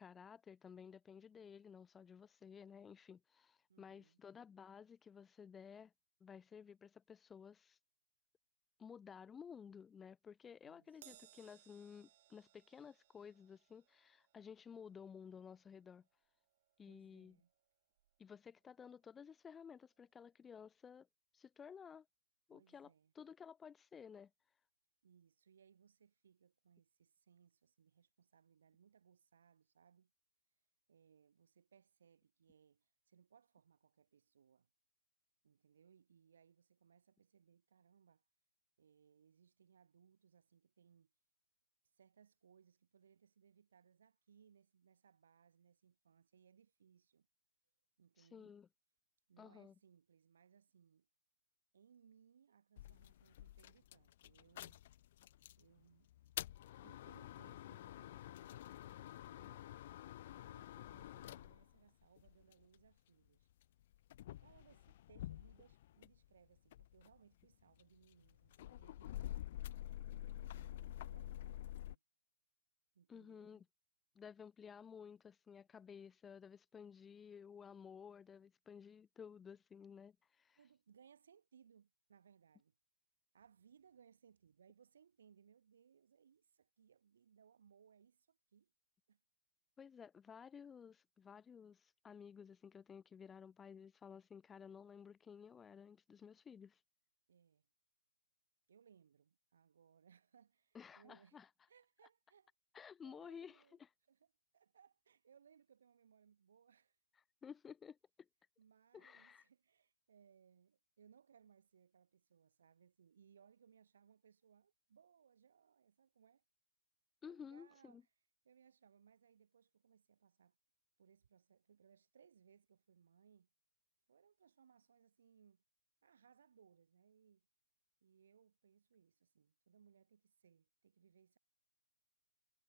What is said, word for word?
caráter também depende dele, não só de você, né, enfim. Mas Uhum. toda a base que você der vai servir para essa pessoa s mudar o mundo, né, porque eu acredito que nas m nas pequenas coisas, assim, a gente muda o mundo ao nosso redor. E Sim. e você que tá dando todas as ferramentas para aquela criança se tornar o que Pois ela é. tudo que ela pode ser, né. Isso. E aí você fica com esse senso, assim, de responsabilidade muito aguçado, sabe. Eh, você percebe que é você não pode formar qualquer pessoa, entendeu. E e aí você começa a perceber: "Caramba, eh, existem adultos, assim, que têm certas coisas que poderiam ter sido evitadas aqui nesse nessa base, nessa infância", e é difícil, entende. Sim. Não é Aham. simples, mas assim, em mim a transformação foi bem gritante. Eu eu Ela será salva dando à luz a filhos. Falando esse texto me des me descreve, assim, porque eu realmente fui salva de mim mesma, sabe. Entendeu? Uhum. Deve ampliar muito, assim, a cabeça, deve expandir o amor, deve expandir tudo, assim, né. Tudo ganha sentido, na verdade. A vida ganha sentido. Aí você entende: "Meu Deus, é isso aqui a vida, o amor, é isso aqui". Pois é, vários vários amigos, assim, que eu tenho que viraram pais, eles falam assim: "Cara, eu não lembro quem eu era antes dos meus filhos". É, eu lembro. Agora eu lem eu Morri. lembro eu lembro que eu tenho uma memória muito boa, mas, eh, eu não quero mais ser aquela pessoa, sabe, assim. E olha que eu me achava uma pessoa boa, jóia, sabe como é? Uhum, Legal, sim. eu me achava, mas aí depois que eu comecei a passar por esse processo foi pelas três vezes que eu fui mãe, foram transformações, assim, arrasadoras, né, e e eu penso isso, assim, toda mulher tem que ser, tem que viver isso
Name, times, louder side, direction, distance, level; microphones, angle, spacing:
voice 1, 0.0-5.9 6.2-7.8 8.8-16.0 16.8-17.4 18.2-21.1 21.3-22.1 22.5-24.3 48.2-48.7 49.4-49.7 73.1-73.6 74.1-80.6 89.8-96.8 100.7-101.5 102.7-103.9 107.4-108.3 108.9-109.5 117.2-118.0, left 7 dB, 10° left, 1.1 m, -55 dB
voice 2, 3.7-4.2 10.6-11.1 16.9-17.5 22.5-23.1 25.0-30.1 30.9-34.7 35.4-38.2 38.8-41.1 42.0-47.3 48.0-48.6 49.3-51.1 51.7-54.8 55.6-56.1 56.6-59.7 60.3-63.5 64.4-69.6 70.1-72.0 72.9-73.6 80.6-82.7 83.3-88.7 89.1-89.2 97.3-97.7 98.7-101.4 101.7-102.5 103.0-103.8 104.1-107.0 108.6-116.4 117.2-118.1 118.4-120.6 121.0-123.5 124.1-125.6 126.0-127.5 128.0-131.4, right 7 dB, 60° right, 4.5 m, -69 dB
Crash cymbal, 11.0-17.6 18.0-18.2 19.2-19.3, right 14 dB, 40° right, 4.8 m, -68 dB
sound 1, 52.8-55.6 56.1-62.9 63.6-66.3 66.6-72.0, left 13 dB, 45° left, 0.3 m, -49 dB
figure-of-eight pair, 130°, 0 cm